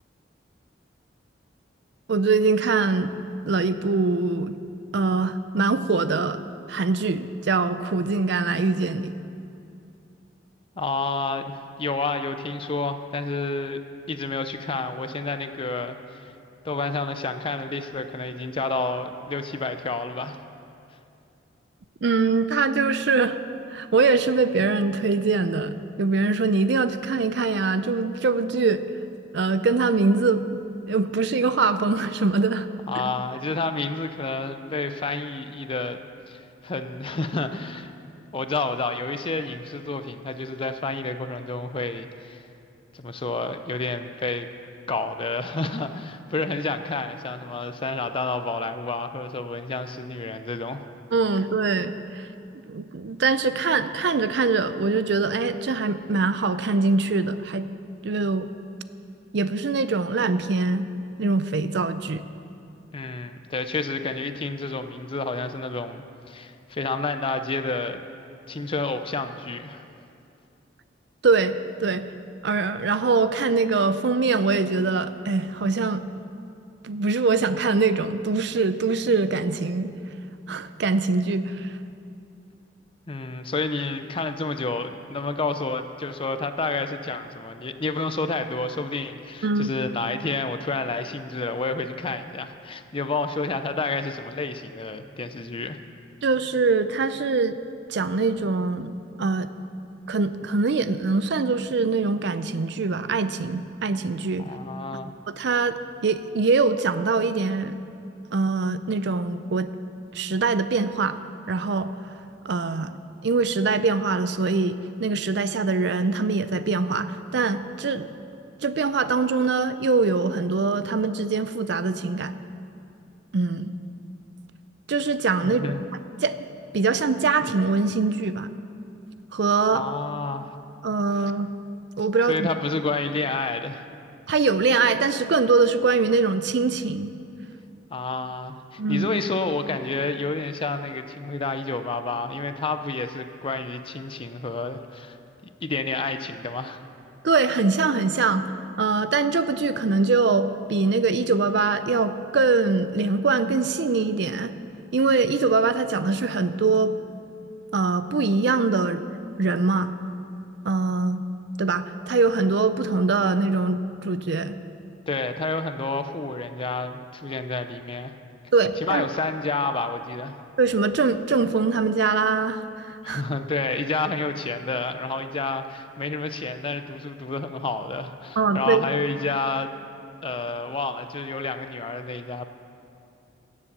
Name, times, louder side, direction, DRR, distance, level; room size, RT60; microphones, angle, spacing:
voice 1, 2.1-3.1 3.5-4.5 4.9-6.4 6.7-9.1 22.0-23.4 23.7-28.8 29.3-30.6 30.9-32.7 51.1-52.3 52.7-57.6 58.0-58.5 59.3-60.9 61.2-62.2 71.2-72.1 72.4-76.0 76.8-79.9 80.5-81.7 89.4-89.7 96.2-97.6 97.9-98.9 99.2-99.5 100.1-104.5 105.3-107.8 108.3-109.7 110.1-111.2 111.5-111.9 112.4-113.0 113.2-118.1 118.6-122.3 123.3-123.7 124.9-125.7 126.2-126.4 126.7-128.5 129.3-129.8 130.8-131.5 132.0-132.5 134.3-137.1 138.8-139.1 147.2-148.5 148.8-154.5 154.9-156.9 157.7-159.0 159.4-159.9 160.6-161.2 161.6-164.6 168.5-169.0 170.6-173.2 178.4-178.8, right 4 dB, 65° right, 12 dB, 0.5 m, -23 dB
voice 2, 10.8-11.5 11.8-13.8 14.1-16.3 16.6-20.4 32.9-37.9 38.3-42.5 42.9-44.5 44.9-50.8 62.9-68.0 68.5-69.8 83.1-95.8 104.4-105.1 125.4-125.8 129.7-130.5 131.2-131.3 132.3-133.9 137.9-145.2 145.6-146.8 165.1-168.1 168.8-170.4 173.0-179.7 180.2-182.5, left 3 dB, 30° left, 10 dB, 0.5 m, -29 dB
17.0 x 7.4 x 6.8 m, 2.6 s
head